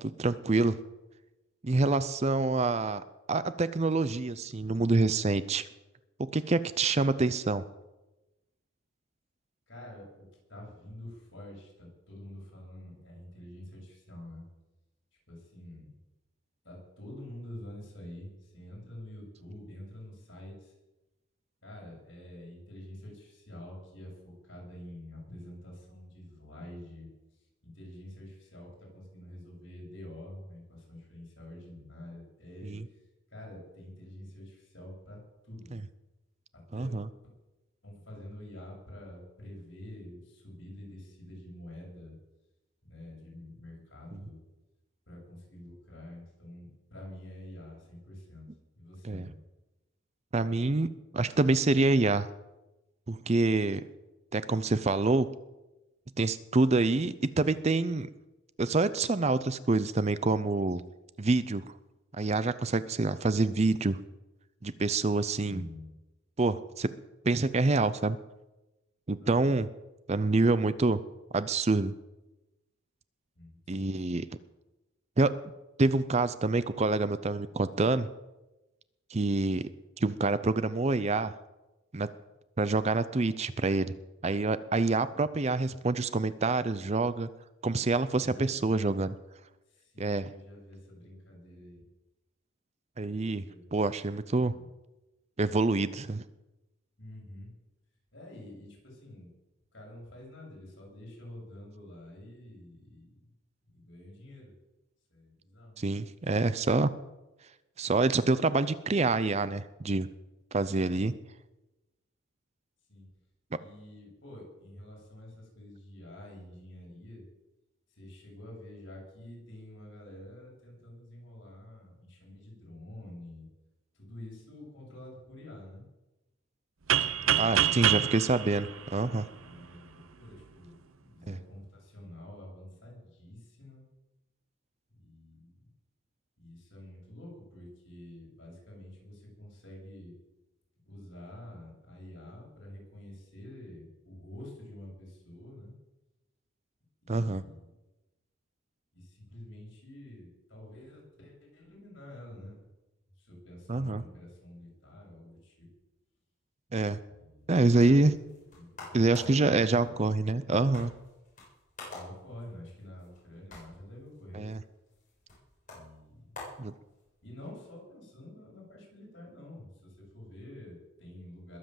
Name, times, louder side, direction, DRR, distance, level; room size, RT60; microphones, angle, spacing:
voice 1, 0.0-0.8 1.6-5.7 6.3-7.6 32.6-32.8 35.7-35.8 36.7-37.1 44.1-44.2 49.0-49.3 50.3-52.3 53.1-53.8 54.3-55.3 56.2-58.1 58.6-60.8 61.2-61.7 62.1-64.0 64.6-65.7 66.4-66.9 67.2-68.2 69.1-69.7 70.1-71.0 71.3-71.9 73.7-74.2 75.2-75.3 75.8-78.1 79.1-79.7 80.0-81.3 81.9-82.1 82.6-83.9 84.2-87.3 87.6-89.1 90.0-90.3 93.0-93.4 93.7-94.5 95.4-96.2 105.8-106.9 107.8-110.1 110.5-111.1 127.4-129.3 131.3-131.4 147.1-147.4 153.7-154.0 156.7-157.0 157.5-158.1 158.9-160.9 164.3-164.6 166.6-166.7, right 3 dB, 30° right, 15 dB, 0.5 m, -27 dB
voice 2, 9.7-14.4 15.3-15.9 16.6-20.7 21.6-27.1 27.6-32.8 33.3-35.2 35.4-35.8 36.5-36.9 37.8-42.2 42.8-44.4 45.1-48.4 48.7-49.4 65.5-65.9 73.4-74.2 88.1-89.1 89.7-91.9 93.0-93.8 94.3-94.7 97.0-97.5 98.1-99.3 99.7-103.2 103.6-104.5 105.1-105.9 112.9-113.1 113.6-117.2 117.9-123.5 124.0-125.9 127.0-128.1 129.4-133.8 135.0-135.6 136.4-140.1 140.9-145.7 147.0-147.7 148.9-152.6 153.2-155.7 157.0-157.5 157.8-158.2 158.5-160.1 161.8-164.4 165.7-166.3 167.2-171.6, left 1 dB, 60° left, -2 dB, 7.6 m, -48 dB
sound 1, 126.9-129.6, right 10 dB, 90° right, 0.8 m, -27 dB
sound 2, 157.4-167.3, left 2 dB, 40° left, 7.6 m, -50 dB
21.5 x 7.8 x 7.8 m, 1.0 s
head